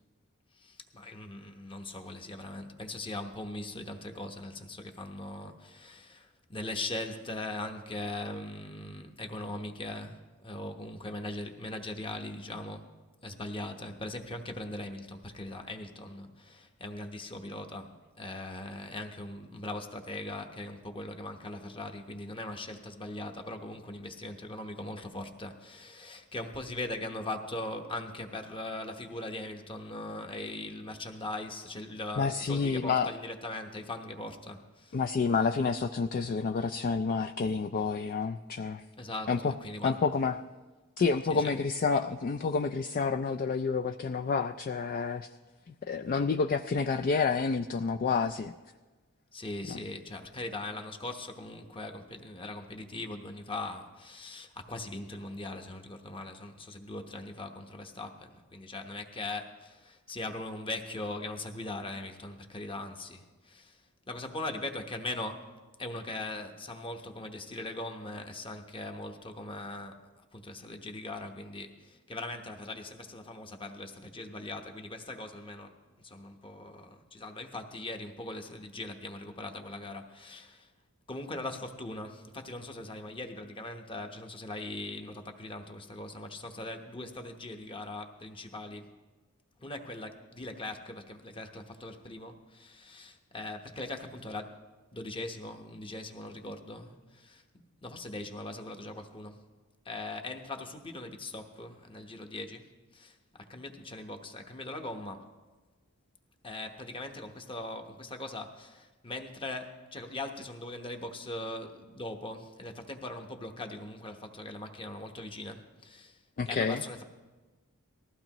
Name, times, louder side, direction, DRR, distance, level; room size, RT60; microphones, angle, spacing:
voice 1, 0.6-12.8 13.2-35.0 39.0-39.3 39.6-40.1 41.3-41.6 49.3-63.8 64.1-65.5 65.8-70.0 70.3-75.7 76.0-80.7 81.1-88.9 89.6-94.6 94.9-97.4 97.8-99.4 99.8-102.7 102.9-103.2 103.5-105.3 106.4-116.2 116.5-117.0, left 2 dB, 25° left, 5 dB, 1.0 m, -40 dB
voice 2, 32.2-33.1 34.9-38.8 39.3-39.5 39.8-40.4 41.0-45.3 45.7-48.5 49.7-49.8 116.4-116.8, left 5 dB, 40° left, 8 dB, 0.4 m, -29 dB
19.5 x 14.5 x 3.0 m, 1.3 s
head